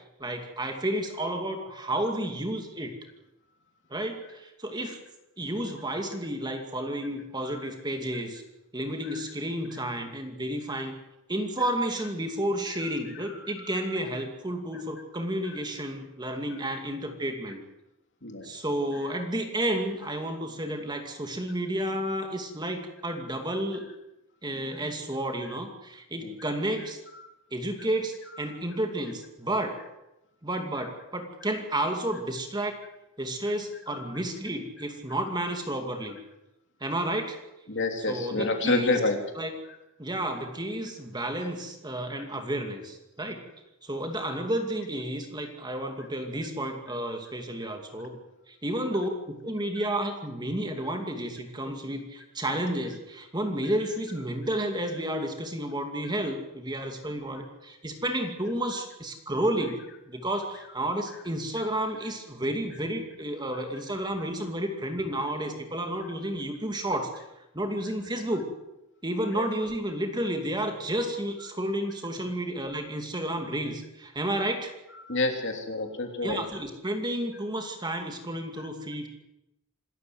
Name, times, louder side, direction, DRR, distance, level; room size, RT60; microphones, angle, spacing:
voice 1, 0.2-2.9 3.9-5.0 5.4-8.4 8.7-11.0 11.3-17.6 18.4-23.9 24.4-27.0 27.5-29.7 30.4-32.8 33.2-36.2 36.8-37.4 38.1-39.0 39.4-39.5 40.0-43.4 43.8-48.2 48.5-59.8 60.1-67.1 67.5-68.5 69.0-74.7 76.2-79.1, right 1 dB, 20° right, 4 dB, 2.5 m, -31 dB
voice 2, 12.7-13.9 14.7-14.8 15.4-15.6 18.2-18.6 25.4-25.6 26.2-26.4 27.1-27.3 28.3-28.6 33.9-34.2 37.7-39.2 44.2-44.3 61.6-61.7 62.0-62.1 69.3-69.5 74.9-76.4, left 3 dB, 55° left, 3 dB, 3.3 m, -31 dB
27.0 x 13.5 x 7.8 m, 0.92 s
head